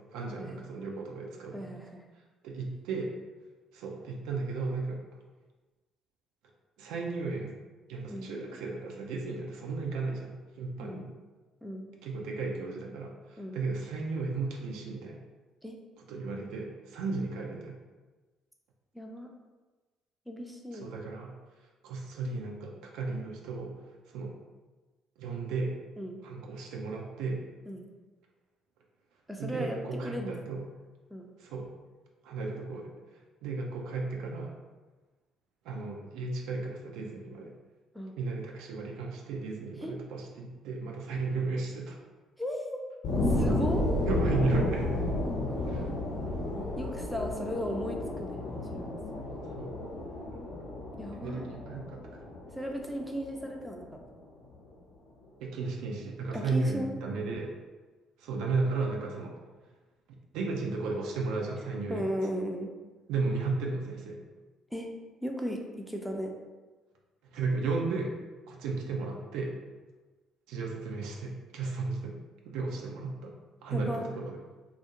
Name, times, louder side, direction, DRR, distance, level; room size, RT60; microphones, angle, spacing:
voice 1, 0.1-1.8 2.4-3.1 3.7-5.0 6.8-7.5 7.9-11.1 12.0-15.2 16.1-17.8 20.8-21.4 21.8-23.7 24.1-24.3 25.2-25.8 26.2-27.4 29.4-30.7 31.4-31.7 32.2-34.5 35.6-37.5 38.2-42.0 44.1-44.9 45.7-45.9 49.6-49.7 51.2-52.2 55.4-57.5 58.2-59.4 60.1-62.2 63.1-64.2 67.3-68.1 68.5-69.6 70.5-72.2 72.4-73.3 73.6-74.4, right 3 dB, 70° right, 0 dB, 0.3 m, -34 dB
voice 2, 1.5-2.0 8.1-8.3 10.8-11.0 11.6-11.9 13.4-13.6 15.6-15.7 18.9-19.3 20.3-20.9 26.0-26.2 27.7-27.8 29.3-30.4 31.1-31.3 37.9-38.1 39.8-39.9 42.4-42.8 43.3-43.8 46.8-48.4 48.7-48.9 51.0-51.5 52.5-54.0 56.3-57.0 61.9-62.7 64.7-64.9 65.2-65.6 65.9-66.3 73.7-74.0, equal, ahead, 1 dB, 0.4 m, -36 dB
sound 1, 43.0-54.0 54.5-54.6, left 1 dB, 60° left, 0.7 m, -32 dB
2.4 x 2.0 x 2.8 m, 1.3 s
hypercardioid pair, 50°, 0 cm